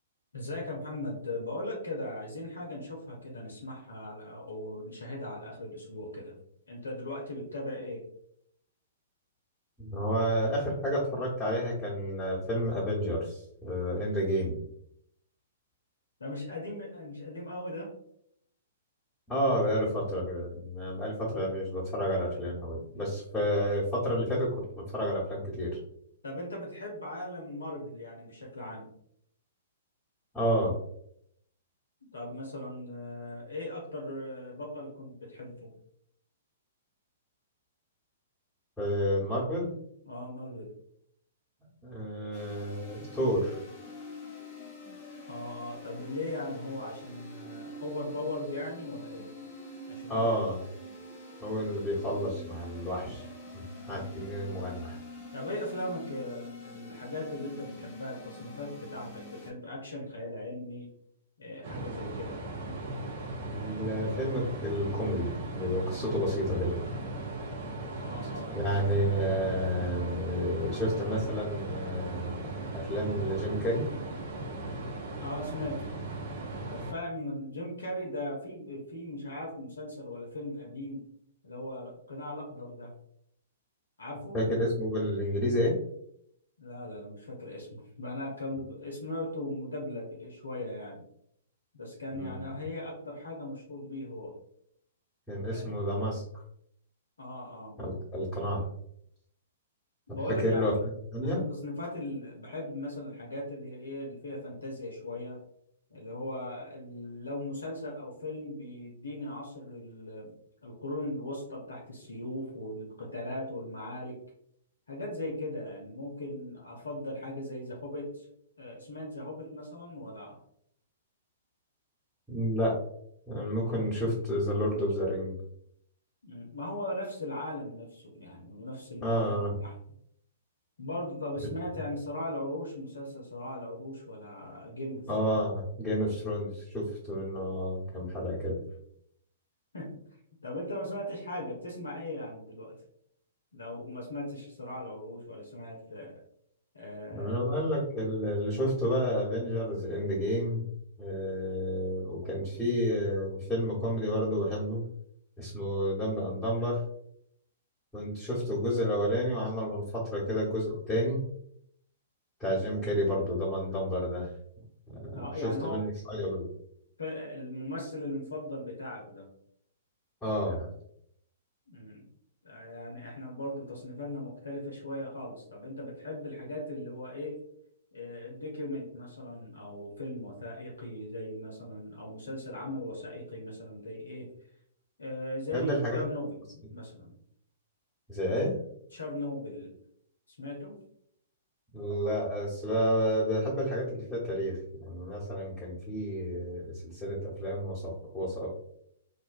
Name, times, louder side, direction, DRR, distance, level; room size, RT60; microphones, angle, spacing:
voice 1, 0.3-6.3 6.7-8.0 16.2-17.9 26.2-28.9 32.0-35.7 40.0-40.7 45.3-49.3 49.9-50.3 55.3-60.9 61.4-62.4 68.0-68.6 75.2-76.0 76.6-81.0 81.4-82.9 84.0-84.4 86.6-91.0 91.7-94.3 95.5-95.7 97.2-97.7 100.1-100.6 101.2-105.4 105.9-110.3 110.6-114.2 114.9-118.3 118.6-120.4 126.2-129.3 129.6-129.7 130.8-135.1 139.7-140.0 140.4-142.8 143.5-146.1 146.7-147.3 162.7-163.0 165.1-165.8 167.0-169.3 171.7-172.0 172.4-177.4 177.9-184.3 185.0-187.1 188.9-189.7 190.4-190.8, left 1 dB, 75° left, -1 dB, 0.6 m, -38 dB
voice 2, 9.8-14.6 19.3-24.6 24.9-25.8 30.3-30.8 38.8-39.7 41.8-43.6 50.1-50.6 51.4-53.3 53.5-55.0 63.4-66.8 68.5-72.4 72.7-73.9 84.3-85.8 92.1-92.4 95.3-96.2 97.8-98.7 100.4-100.7 101.1-101.4 122.3-122.8 123.3-125.3 129.0-129.5 135.1-138.6 147.1-150.7 151.0-154.8 155.4-156.8 157.9-161.2 162.4-164.3 164.9-166.5 170.2-170.7 185.5-186.0 188.1-188.6 191.7-198.5, equal, 10° left, -10 dB, 1.0 m, -30 dB
sound 1, 42.3-59.5, left 2 dB, 40° left, 0.8 m, -46 dB
sound 2, 61.6-76.9, right 2 dB, 50° right, 0.6 m, -38 dB
2.5 x 2.1 x 2.3 m, 0.71 s
figure-of-eight pair, 115°, 0 cm